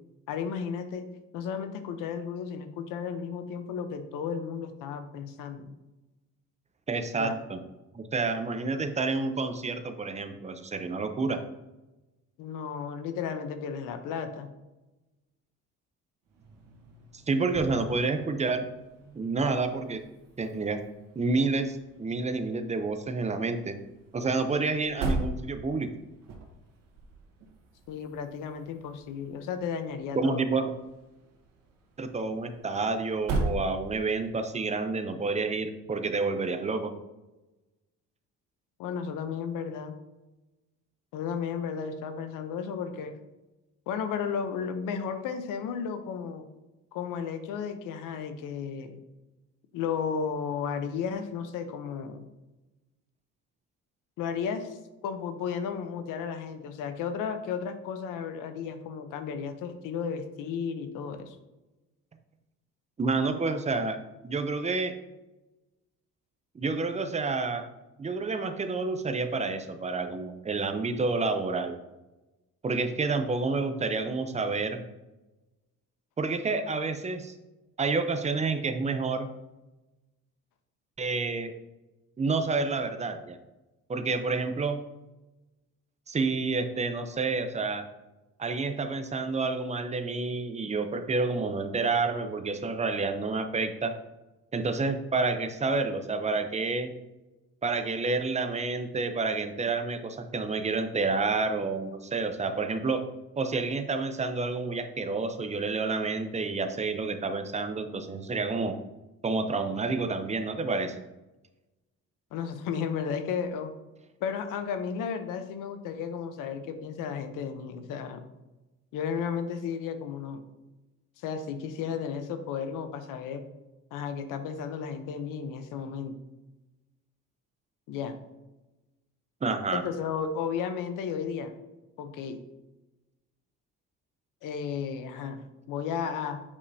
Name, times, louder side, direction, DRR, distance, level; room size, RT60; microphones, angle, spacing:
voice 1, 0.3-1.1 1.3-5.7 7.2-7.4 12.4-14.5 17.7-18.0 27.9-30.4 38.8-39.9 41.1-43.1 43.9-46.4 46.9-49.0 49.7-52.2 54.2-61.4 112.3-113.7 114.2-118.3 118.9-120.4 121.2-123.4 123.9-126.2 127.9-128.2 129.7-131.5 132.0-132.4 134.4-136.4, left 6 dB, 85° left, 9 dB, 0.8 m, -34 dB
voice 2, 6.9-7.6 7.9-11.4 17.3-18.6 19.1-20.0 20.4-20.8 21.2-23.8 24.1-25.9 30.1-30.6 32.0-36.9 63.0-64.0 64.2-64.9 66.5-67.6 68.0-71.8 72.6-74.8 76.2-77.3 77.8-79.3 81.0-81.5 82.2-83.4 83.9-84.8 86.1-87.8 88.4-93.9 94.5-96.9 97.6-103.0 103.4-108.7 109.2-111.0 129.4-129.8, right 3 dB, 20° right, 8 dB, 0.6 m, -29 dB
sound 1, 16.2-34.3, right 2 dB, 80° right, 1.6 m, -39 dB
8.4 x 5.2 x 2.7 m, 1.1 s
cardioid pair, 120°, 31 cm